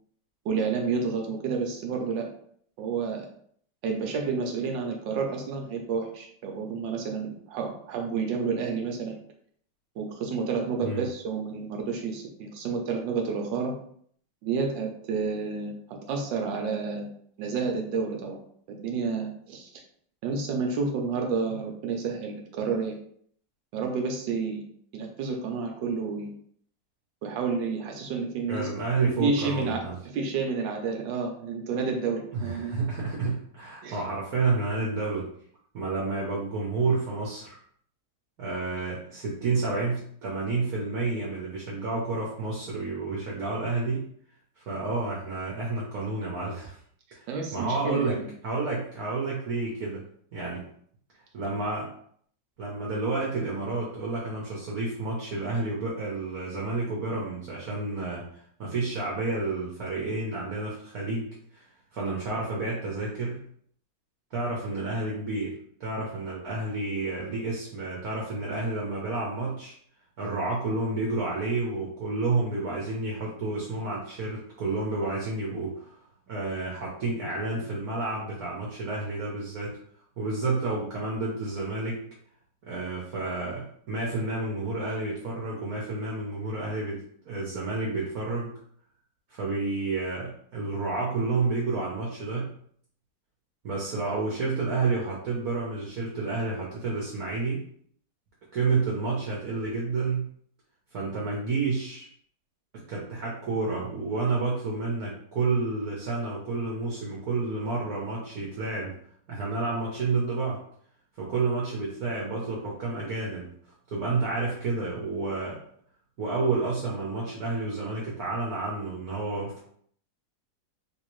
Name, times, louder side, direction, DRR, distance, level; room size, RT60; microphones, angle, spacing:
voice 1, 0.4-2.3 2.8-3.3 3.8-9.2 10.0-13.7 14.4-17.1 17.4-18.4 18.7-19.7 20.2-23.0 23.7-24.6 24.9-26.3 27.2-28.7 29.0-32.8 33.8-34.0 47.3-48.3, right 5 dB, 80° right, 3 dB, 1.3 m, -30 dB
voice 2, 28.5-30.0 32.3-35.3 35.7-37.6 38.4-44.1 44.6-46.8 47.1-50.0 50.3-50.7 51.3-51.9 52.6-58.2 58.6-61.7 61.9-63.4 64.3-69.7 70.2-75.9 76.3-79.8 80.2-82.0 82.7-88.5 89.3-92.5 93.6-97.6 98.5-100.3 100.9-102.1 102.7-109.0 109.3-110.6 111.2-113.5 113.9-115.6 116.2-119.6, right 3 dB, 60° right, -4 dB, 1.1 m, -30 dB
3.7 x 2.7 x 3.0 m, 0.62 s
omnidirectional pair, 2.0 m